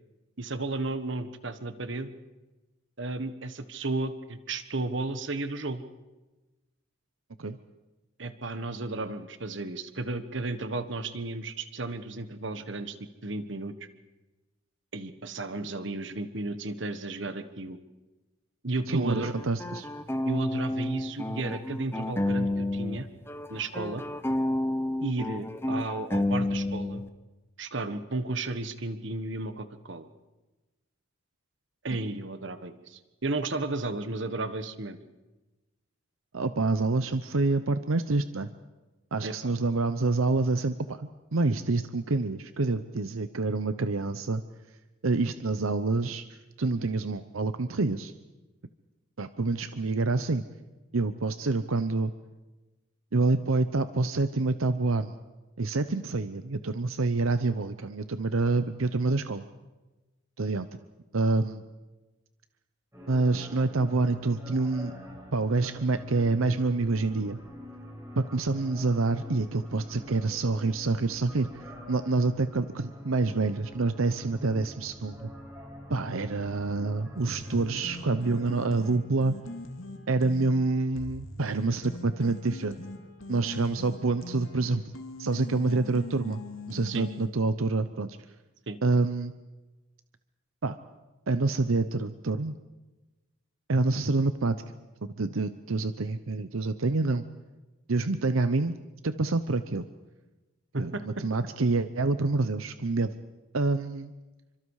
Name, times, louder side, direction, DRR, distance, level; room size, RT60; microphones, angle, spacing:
voice 1, 0.4-2.1 3.0-5.8 8.2-13.0 13.2-13.7 14.9-17.8 18.6-19.3 20.2-23.1 23.5-24.0 25.0-27.0 27.6-30.1 31.8-35.0 39.2-39.5 86.9-87.0 88.7-88.8 100.7-101.0, right 2 dB, 65° right, 10 dB, 1.4 m, -33 dB
voice 2, 18.9-19.9 36.3-38.5 39.1-44.4 45.0-46.3 46.6-48.1 49.2-50.4 50.9-52.1 53.1-55.1 55.6-59.4 60.4-60.8 61.1-61.6 63.1-64.9 65.3-67.4 68.2-75.3 75.9-79.3 80.1-82.8 83.3-84.8 85.2-86.4 86.7-88.2 88.8-89.3 90.6-90.8 91.3-92.5 93.7-94.5 95.0-97.2 97.9-98.8 99.0-99.9 100.8-103.1 103.5-104.1, right 3 dB, 90° right, 11 dB, 0.8 m, -27 dB
sound 1, 19.1-23.0 23.3-27.1, left 1 dB, 10° left, 0.9 m, -30 dB
sound 2, 62.9-78.7, equal, 15° right, 6.5 m, -45 dB
sound 3, 77.1-87.3, left 2 dB, 85° left, 2.7 m, -42 dB
28.5 x 25.5 x 4.9 m, 1.1 s
head